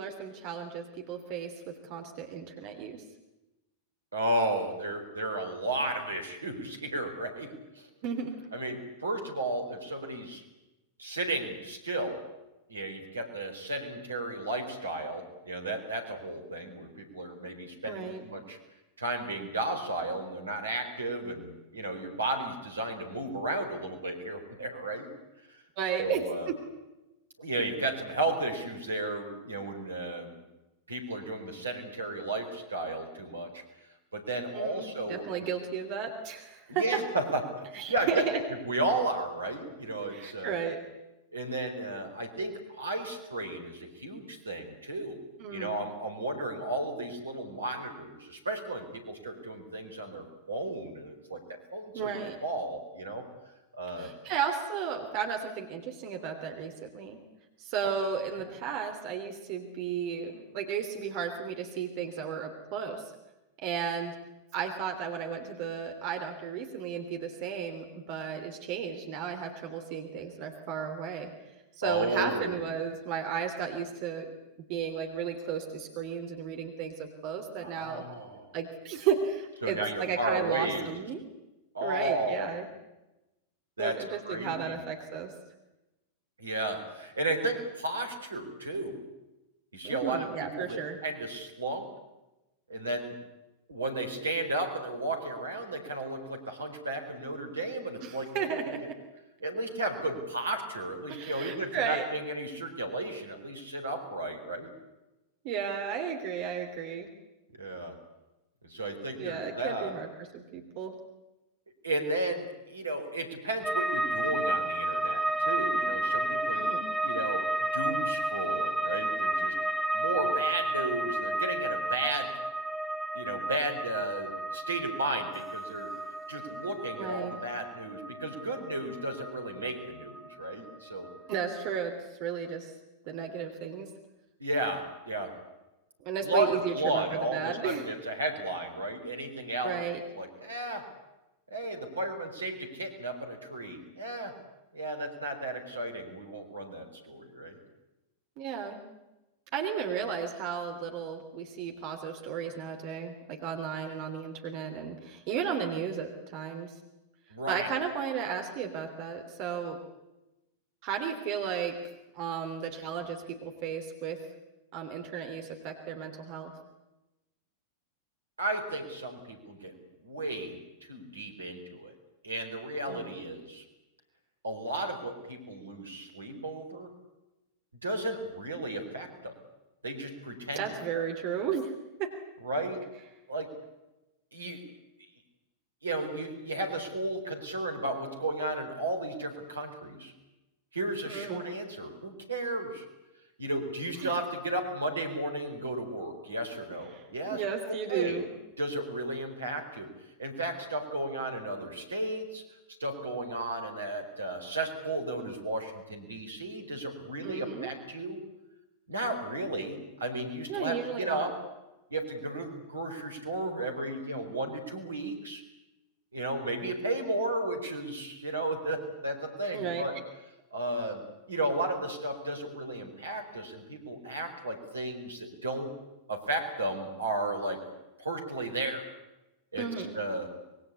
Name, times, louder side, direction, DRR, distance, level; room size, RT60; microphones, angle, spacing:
voice 1, 0.0-3.0 8.0-8.4 17.9-18.2 25.8-26.6 34.5-37.0 37.7-38.4 40.1-40.8 45.4-45.9 51.9-52.4 54.0-57.2 57.6-63.1 63.6-64.1 64.5-71.3 71.8-74.3 74.7-78.0 78.5-81.2 81.8-82.6 83.8-85.3 89.8-91.0 98.0-98.8 101.1-102.0 105.4-107.1 109.2-110.1 110.3-110.9 116.5-116.8 127.0-127.4 131.3-132.7 133.0-133.9 136.0-137.0 137.3-137.9 139.6-140.0 148.4-148.8 149.5-156.8 157.5-159.8 160.8-164.2 164.7-166.5 172.9-173.1 180.5-181.7 182.0-182.1 191.0-191.5 194.0-194.1 196.9-197.0 197.3-198.3 207.2-207.7 210.5-211.3 219.5-219.8 229.6-230.0, right 7 dB, 45° right, 5 dB, 3.1 m, -34 dB
voice 2, 4.1-7.9 8.5-10.4 11.0-12.2 12.7-18.6 19.0-25.1 25.5-25.6 26.0-26.5 27.4-30.3 30.9-33.6 34.1-35.4 36.7-38.2 38.5-40.5 41.3-45.2 45.5-51.4 51.7-52.1 52.4-53.3 53.7-54.1 71.8-72.7 77.6-78.5 79.6-80.9 81.7-82.5 83.8-84.8 86.4-89.0 89.7-91.9 92.7-93.2 93.7-98.9 99.4-104.7 107.6-108.0 108.6-109.9 111.8-116.7 117.0-119.6 119.9-122.3 123.1-125.9 126.3-131.1 134.4-135.4 136.2-139.9 140.1-140.8 141.5-144.3 144.7-147.6 157.3-157.7 168.4-169.7 170.0-170.6 170.9-171.9 172.2-173.6 174.4-176.9 177.8-179.3 179.8-181.0 182.4-182.8 183.3-183.5 184.3-184.6 185.8-190.1 190.7-192.8 193.4-198.2 198.6-199.9 200.2-202.4 202.8-208.2 208.9-211.3 211.9-215.4 216.1-219.9 220.5-225.7 226.1-227.6 228.0-228.8 229.5-230.3, right 2 dB, 75° right, 5 dB, 4.2 m, -34 dB
sound 1, 113.6-130.8 131.0-131.8, right 1 dB, ahead, 0.8 m, -32 dB
25.5 x 22.0 x 8.3 m, 0.98 s
figure-of-eight pair, 90°, 0 cm